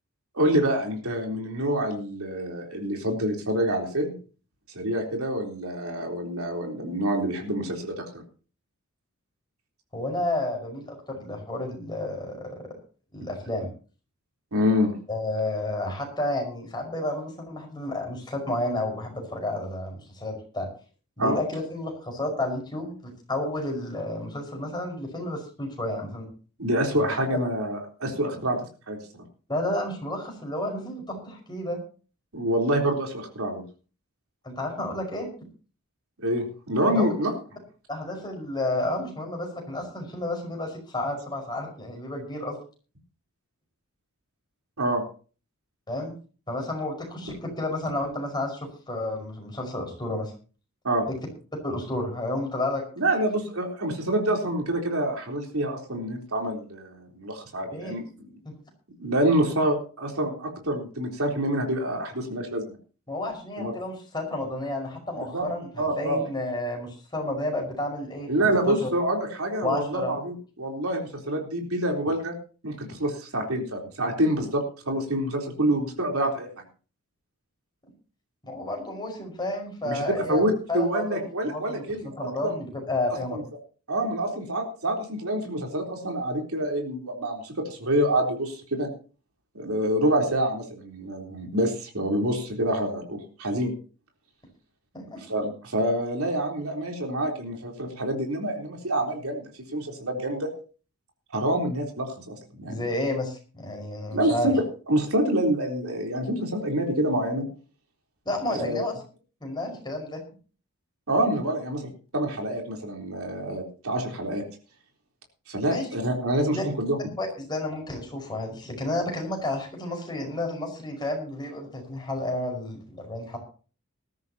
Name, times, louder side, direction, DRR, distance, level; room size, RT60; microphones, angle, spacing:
voice 1, 0.3-4.1 4.7-8.0 14.5-15.0 21.2-21.4 26.6-28.6 28.9-29.0 32.3-33.6 36.2-37.3 44.8-45.0 50.8-51.0 53.0-58.4 59.0-62.8 63.6-63.7 65.2-65.5 65.8-66.3 68.3-72.3 72.6-76.5 79.8-82.1 82.4-82.5 83.3-83.4 83.9-88.9 89.5-93.7 95.3-99.4 99.7-100.5 101.3-102.8 104.1-107.5 108.5-108.9 111.1-114.4 115.5-117.0, right 1 dB, 75° right, 2 dB, 3.8 m, -27 dB
voice 2, 9.9-12.5 13.1-13.7 15.1-20.7 21.2-26.3 27.0-27.1 29.5-31.8 34.4-35.3 36.9-37.1 37.9-42.6 45.9-46.1 46.5-50.3 51.1-51.2 51.6-52.8 57.7-58.0 63.1-68.9 69.6-70.1 78.4-80.4 80.7-81.8 82.2-83.4 94.9-95.2 102.7-104.5 108.3-108.9 109.4-110.2 115.7-115.9 116.5-116.6 117.2-123.4, left 1 dB, 20° left, 1 dB, 5.3 m, -31 dB
19.5 x 13.5 x 2.9 m, 0.37 s
head